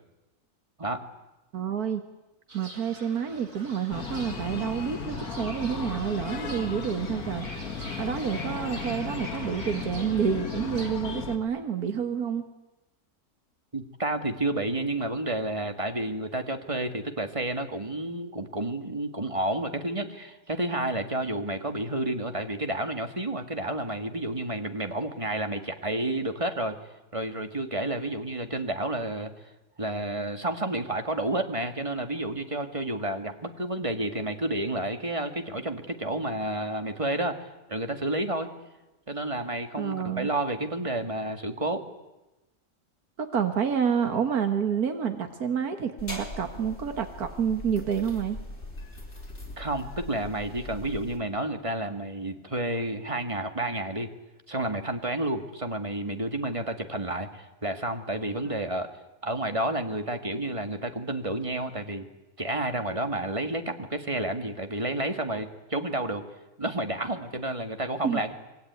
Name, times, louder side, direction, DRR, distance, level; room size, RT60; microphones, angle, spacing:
voice 1, 1.5-2.0 2.5-7.5 8.0-12.4 39.8-40.3 43.2-48.4 58.4-58.5 68.0-68.2, right 7 dB, 80° right, 7 dB, 2.1 m, -28 dB
Fowl / Bird, 2.5-10.9, equal, 65° right, 5.3 m, -45 dB
Breathing, 3.9-11.4, left 5 dB, 75° left, 2.1 m, -35 dB
voice 2, 13.7-26.8 27.1-29.3 29.8-37.4 37.7-38.5 39.1-41.9 49.6-54.1 54.5-58.9 59.2-62.0 62.4-66.2 66.6-68.3, right 1 dB, 20° right, 7 dB, 2.2 m, -30 dB
sound 1, 46.0-51.2, left 2 dB, 45° left, 4.8 m, -41 dB
26.5 x 23.5 x 9.6 m, 1.0 s
omnidirectional pair, 1.6 m